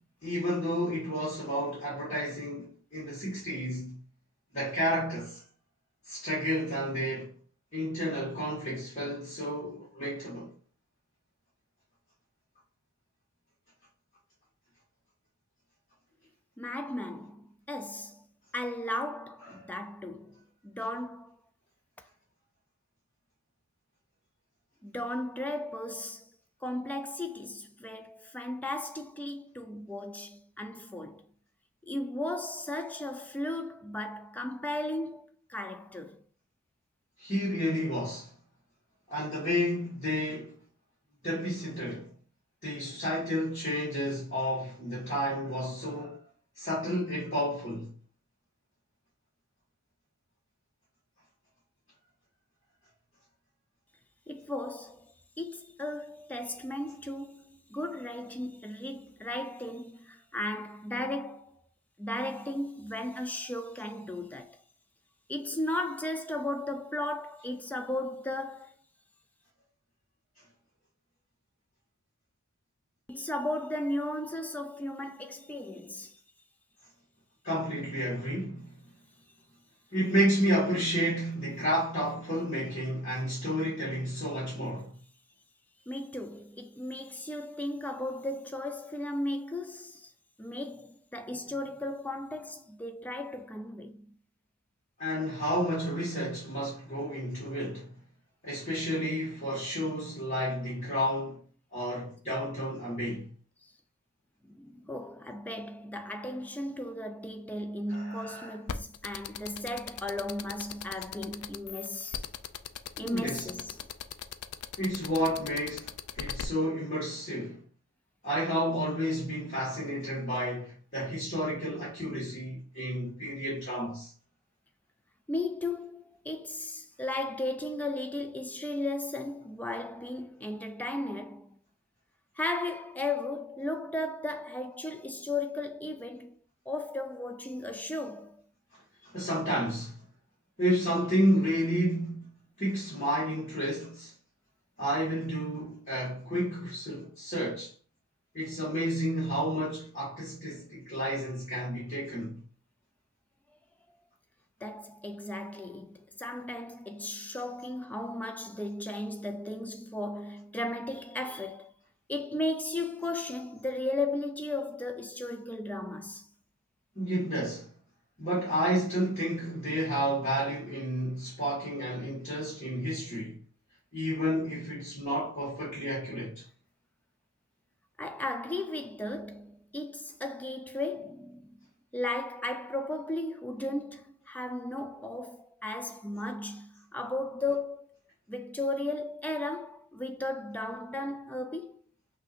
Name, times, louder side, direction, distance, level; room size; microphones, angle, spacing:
voice 1, 0.2-4.0 4.5-5.4 6.0-7.3 7.7-10.5 37.2-38.3 39.1-40.5 41.2-42.1 42.6-46.2 46.5-47.9 77.4-78.8 79.9-84.9 95.0-97.9 98.4-101.4 101.7-103.3 107.9-108.6 113.0-113.5 114.8-117.6 118.2-124.1 139.0-140.0 140.6-142.3 142.6-144.1 144.8-147.7 148.3-152.4 166.9-167.7 168.2-173.3 173.9-176.4, equal, 30° left, 1.7 m, -31 dB
voice 2, 16.6-18.2 18.5-21.4 22.0-22.1 24.8-26.3 26.6-31.3 31.8-36.2 54.3-61.5 62.0-64.6 65.3-68.8 73.1-76.2 85.9-90.1 90.4-94.1 103.6-103.7 104.4-112.3 113.0-113.9 125.3-131.5 132.4-136.4 136.7-138.4 154.6-161.7 162.1-166.3 178.0-181.5 181.9-188.0 188.3-191.8, left 2 dB, 5° left, 0.3 m, -36 dB
sound 1, 108.7-116.4, left 8 dB, 80° left, 0.4 m, -37 dB
5.8 x 2.7 x 2.5 m
head